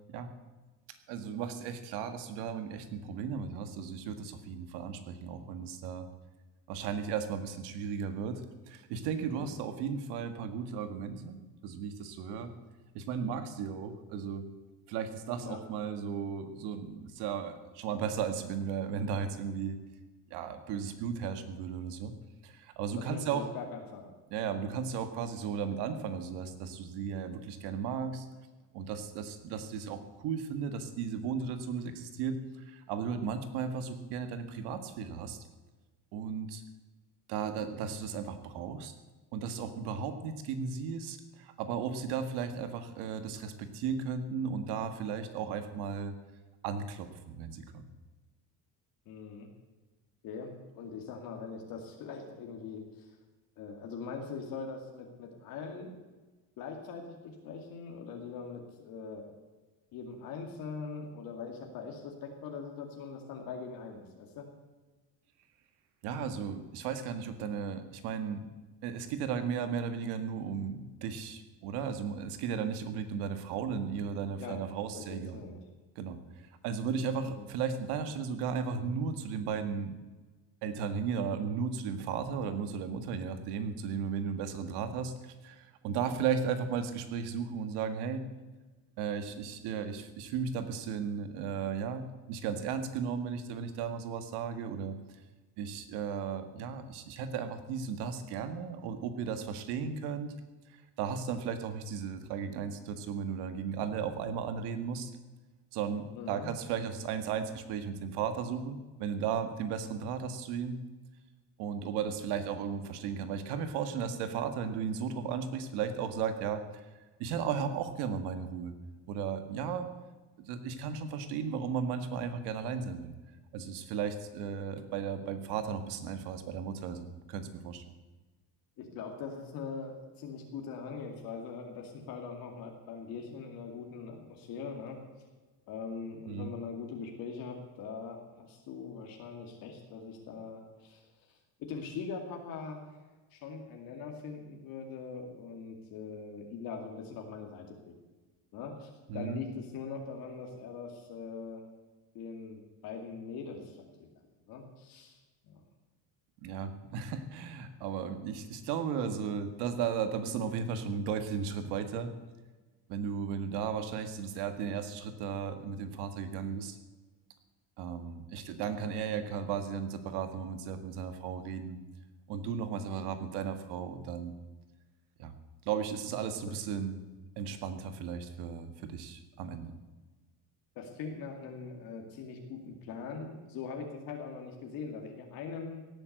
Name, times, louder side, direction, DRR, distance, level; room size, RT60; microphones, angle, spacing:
voice 1, 0.9-6.1 6.7-12.5 12.9-14.4 14.9-19.8 20.3-22.1 22.4-23.5 24.3-28.3 28.7-35.4 36.1-36.6 37.3-38.9 39.3-46.1 46.6-47.9 66.0-68.5 68.8-75.4 76.0-80.0 80.6-88.3 89.0-94.9 95.6-100.3 100.7-105.1 105.7-110.8 111.6-116.9 117.2-118.7 119.1-119.9 120.4-123.1 123.5-127.8 136.3-136.5 149.1-149.4 156.4-162.1 162.9-166.8 167.8-171.8 172.3-174.3 175.2-175.3 175.6-177.0 177.4-179.7, right 6 dB, 85° right, 9 dB, 1.8 m, -35 dB
voice 2, 23.1-24.1 49.1-49.5 50.2-53.2 53.6-56.0 56.6-59.3 59.9-64.5 74.4-74.6 74.9-75.6 77.2-77.4 106.1-106.5 128.8-135.0 135.7-142.8 143.3-147.9 148.5-151.6 152.1-153.9 154.5-155.6 180.8-185.9, left 5 dB, 60° left, 2 dB, 2.3 m, -42 dB
17.5 x 8.9 x 7.9 m, 1.2 s
cardioid pair, 145°, 39 cm